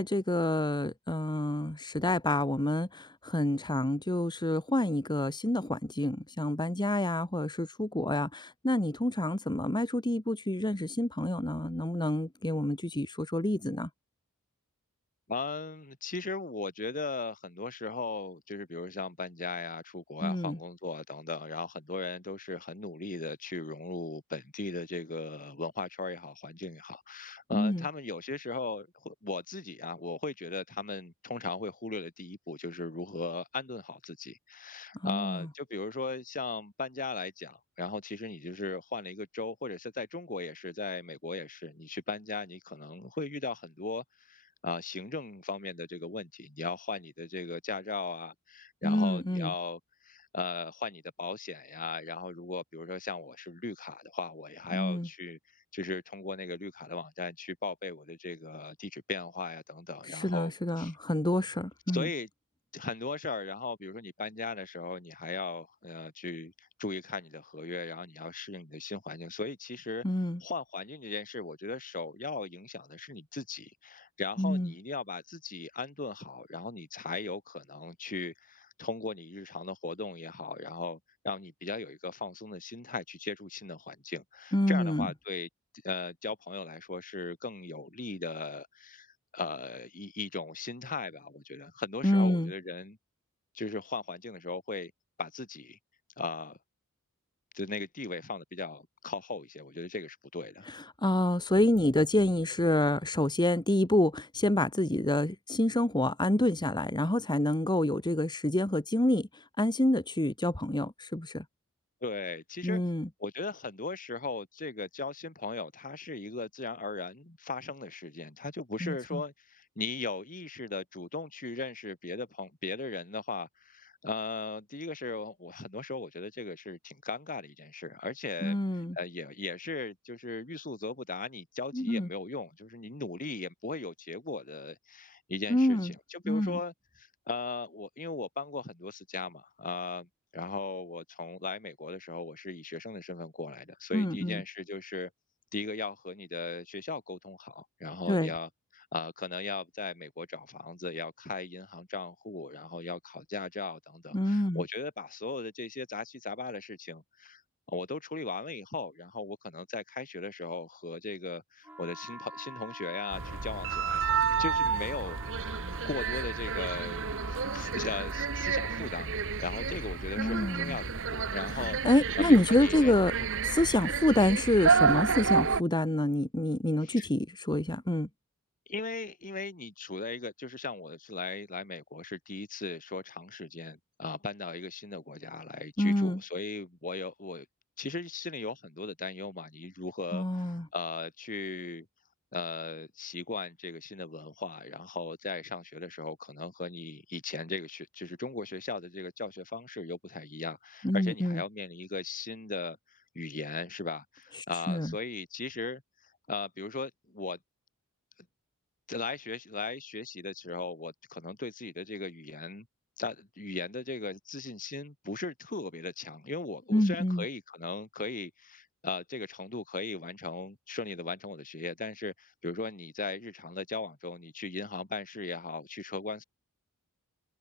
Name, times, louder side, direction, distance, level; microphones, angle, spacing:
voice 1, 0.0-13.9 20.2-20.6 27.5-27.8 35.0-35.3 48.8-49.5 54.7-55.1 60.1-62.1 70.0-70.4 74.4-74.7 84.5-85.1 92.0-92.5 100.7-111.4 112.6-113.1 118.8-119.2 128.4-129.0 131.7-132.1 135.5-135.9 136.2-136.6 143.9-144.4 148.1-148.3 154.1-154.6 170.2-170.8 171.8-173.1 173.4-178.1 185.8-186.2 190.1-190.7 200.8-201.4 204.7-204.9 216.7-217.2, left 1 dB, 20° left, 1.7 m, -28 dB
voice 2, 15.3-55.4 55.7-60.9 61.9-62.3 62.7-66.5 66.8-70.0 70.4-81.0 81.2-85.5 85.8-93.0 93.5-94.9 95.2-95.8 96.2-96.6 97.5-100.7 112.0-112.8 113.2-128.6 128.9-145.1 145.5-157.4 157.7-171.8 172.2-173.3 176.8-177.1 178.7-187.5 187.8-191.9 192.3-205.8 206.3-207.4 208.9-212.7 213.0-226.2, left 3 dB, 40° left, 2.8 m, -38 dB
sound 1, 161.6-168.9, right 1 dB, 10° right, 5.8 m, -46 dB
sound 2, 163.1-175.6, right 5 dB, 60° right, 1.5 m, -30 dB
head